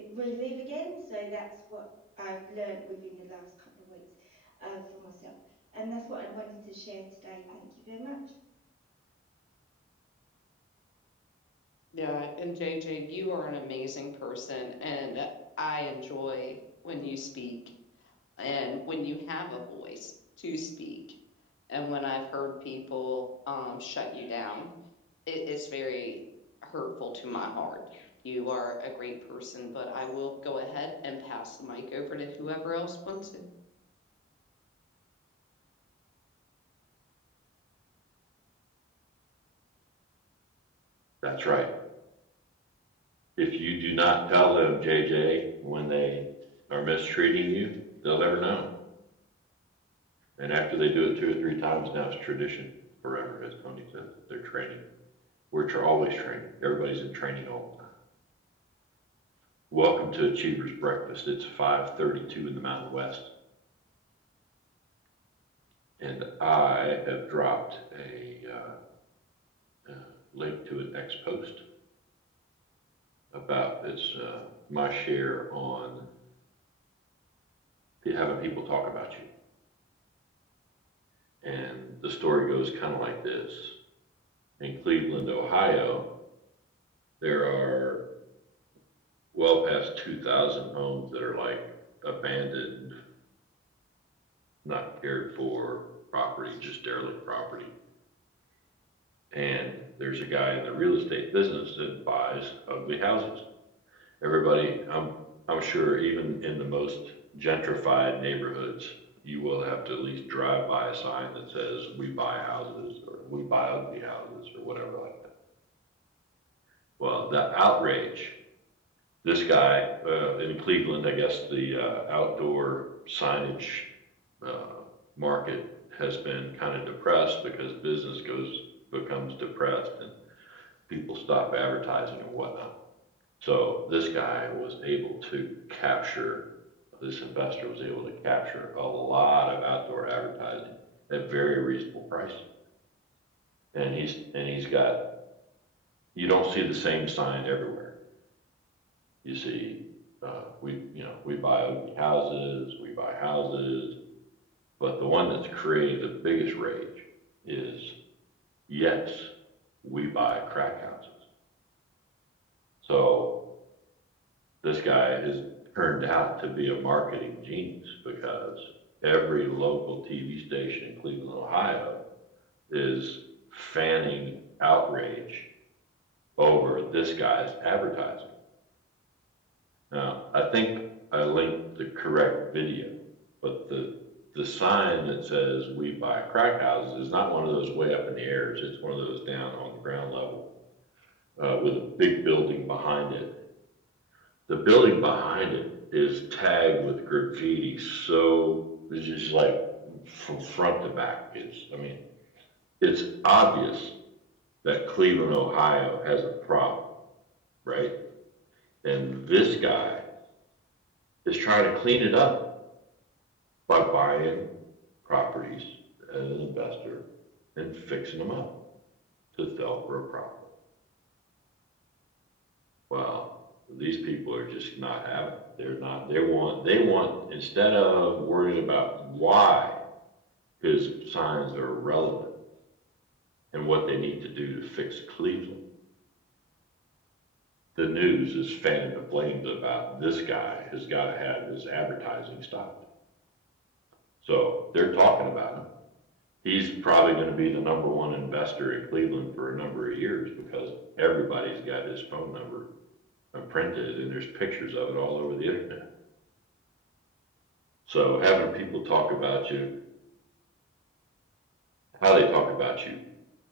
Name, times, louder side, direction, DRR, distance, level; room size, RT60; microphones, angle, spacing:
voice 1, 0.0-1.4 1.7-1.8 2.2-3.4 3.8-5.3 5.7-8.2, right 2 dB, 35° right, -7 dB, 1.1 m, -40 dB
voice 2, 11.9-15.3 15.6-16.6 16.8-17.6 18.4-20.1 20.4-21.0 21.7-24.7 25.3-26.2 26.6-33.4, left 3 dB, 85° left, 4 dB, 0.5 m, -35 dB
voice 3, 41.2-41.7 43.4-46.2 46.7-47.7 48.0-48.6 50.4-52.6 53.0-54.8 55.5-57.9 59.7-63.2 66.0-68.7 69.9-70.0 70.3-71.5 73.5-74.4 74.7-76.0 78.0-79.2 81.4-83.7 84.6-86.0 87.2-88.0 89.3-91.6 92.0-93.0 94.7-95.8 96.1-97.7 99.3-103.3 104.2-105.1 105.5-107.0 107.3-108.9 109.2-115.1 117.0-118.3 119.2-122.8 123.1-123.8 124.4-124.7 125.2-125.6 125.9-128.6 128.9-130.1 130.5-132.7 133.4-136.4 137.0-140.7 141.1-141.8 142.1-142.4 143.7-145.0 146.2-147.8 149.2-149.7 150.2-153.9 154.8-156.8 157.4-157.9 158.7-159.3 159.8-160.9 162.9-163.3 164.6-165.4 165.8-168.7 169.0-172.0 172.7-173.2 173.5-174.3 174.6-175.4 176.4-178.1 179.9-180.7 181.1-181.5 181.9-182.9 183.4-183.9 184.3-190.4 191.4-193.2 194.5-195.7 195.9-198.6 198.9-199.5 199.9-201.9 202.8-203.9 204.6-206.9 207.7-207.9 208.8-210.0 211.3-212.3 213.7-214.4 215.1-215.8 216.1-217.0 217.6-218.4 219.4-220.3 222.9-223.2 223.7-225.3 225.6-229.7 230.6-232.3 233.5-235.4 237.8-242.7 244.2-245.6 246.4-252.6 253.3-255.6 257.9-259.7 262.0-263.0, right 3 dB, 90° right, 4 dB, 0.5 m, -27 dB
4.7 x 2.2 x 2.4 m, 0.87 s
head